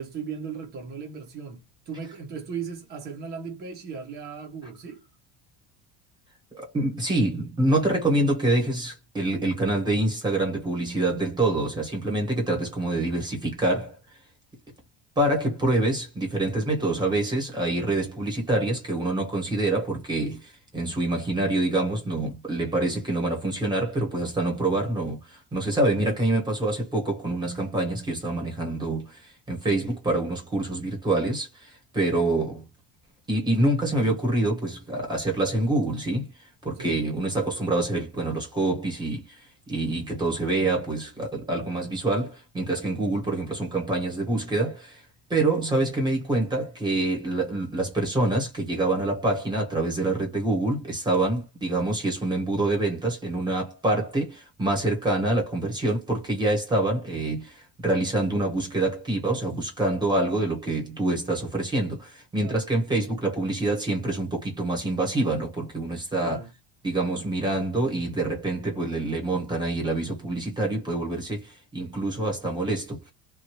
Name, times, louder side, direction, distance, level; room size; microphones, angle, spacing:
voice 1, 0.0-5.1 36.8-37.0 43.0-43.2 62.4-62.6 66.2-66.5, right 6 dB, 30° right, 1.1 m, -37 dB
voice 2, 6.5-14.0 15.1-32.7 33.3-36.3 36.6-39.4 39.7-45.0 45.3-66.4 66.8-73.0, right 2 dB, 15° right, 1.4 m, -26 dB
2.7 x 2.6 x 3.0 m
cardioid pair, 165°, 33 cm